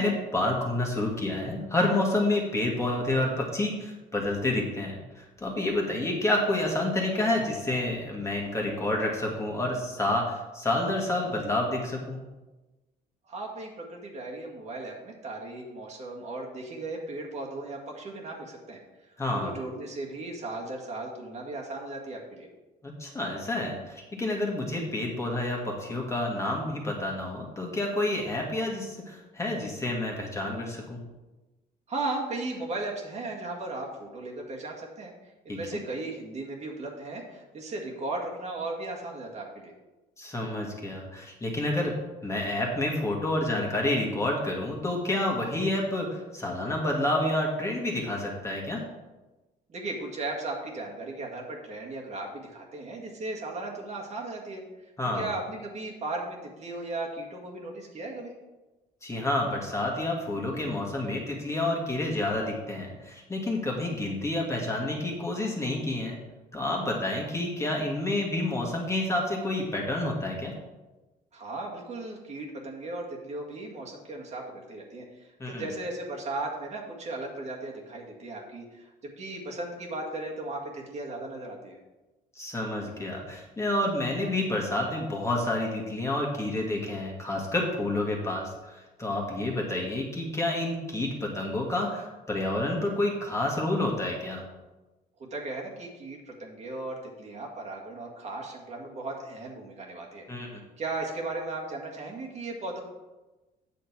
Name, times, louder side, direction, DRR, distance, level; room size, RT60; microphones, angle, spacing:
voice 1, 0.0-12.2 19.2-19.5 22.8-31.0 35.5-35.6 40.2-41.9 42.2-48.8 55.0-55.3 59.0-66.2 66.5-70.5 75.4-75.7 82.4-94.4 100.3-100.6, left 1 dB, 15° left, -1 dB, 1.9 m, -29 dB
voice 2, 13.3-18.8 19.0-22.5 31.9-39.7 49.7-54.6 55.1-58.3 71.3-78.9 79.2-81.8 95.2-100.2 100.8-102.8, right 2 dB, 40° right, -1 dB, 2.0 m, -36 dB
8.4 x 6.6 x 4.7 m, 1.1 s
cardioid pair, 110°, 17 cm